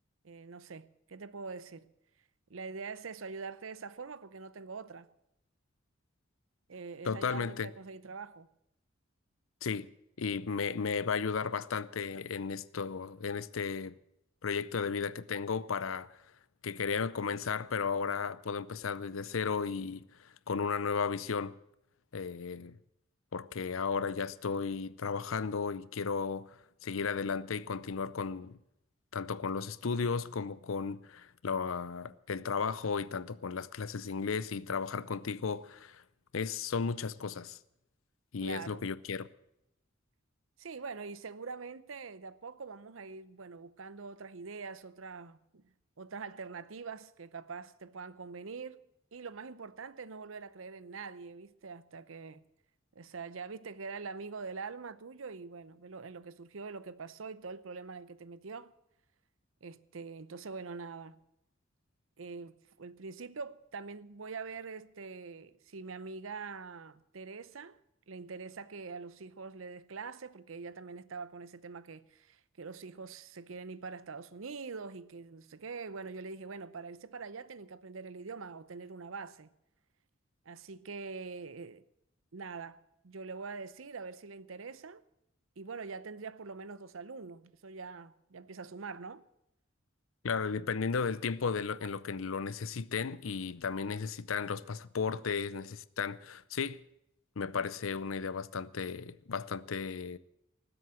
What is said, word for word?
Eh, no sé, ¿qué te puedo decir? La idea es eso, ayudarte de esa forma porque no tengo otra. Eh, es ayudándote a Totalmente. conseguir trabajo. Sí, y me, me va a ayudar bastante en esto, en este proyecto de vida que tengo para que quería comenzar, pero ahora puedo empezar desde cero y con una nueva visión, eh, porque ahora ya estoy trabajando y quiero seguir adelante y continuar con tanto con los estudios como con la- el trabajo y tanto con las clases de inglés y trabajar contigo es, son muchas cosas y es lo que Claro. yo quiero. Sí, bueno, y seguramente de a poco vamos a ir, bueno, buscando otras ideas, otras, otras alternativas que capaz te puedan convenir. Y lo más importante es no volver a creer en nadie, ¿viste? Hasta que, o sea, ya viste que era el amigo del alma tuyo y bueno, en lo, en lo que surgió, en lo que pasó y todo el problema en el que te metió. Este, entonces, bueno, nada. Eh, al principio también voy a ver este, si mi amiga Teresa le interesa que a los hijos le des clases, porque ella también estaba con ese tema que, que los hijos se quieren ir para Estados Unidos y que no sé qué. Bueno, yo le dije, bueno, para irse para allá tienen que aprender el idioma o tener una base. Así que, eh, nada, yo le voy a decir a ver si le interesa. Y bueno, ya tendrías por lo menos dos alumnos. Eso ya, ya empieza a sumar, ¿no? Claro, y dependiendo del tiempo de lo- en lo que lo necesiten y también necesitan los pasaportes, necesitan, sí, me parece una idea bastante, bastante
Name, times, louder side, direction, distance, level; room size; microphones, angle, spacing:
voice 1, 0.2-1.9 2.5-5.1 6.7-8.5 38.4-38.8 40.6-45.6 46.0-48.8 49.1-52.4 52.9-58.7 59.6-61.2 62.2-67.8 68.1-79.5 80.5-81.8 82.3-82.8 83.0-85.0 85.6-89.2, right 4 dB, 80° right, 0.7 m, -44 dB
voice 2, 7.0-7.7 9.6-9.9 10.2-13.9 14.4-16.2 16.6-21.5 22.1-22.8 23.3-28.6 29.1-36.0 36.3-37.6 38.3-39.3 90.2-96.8 97.4-100.2, left 5 dB, 85° left, 0.6 m, -34 dB
19.0 x 7.9 x 7.7 m
head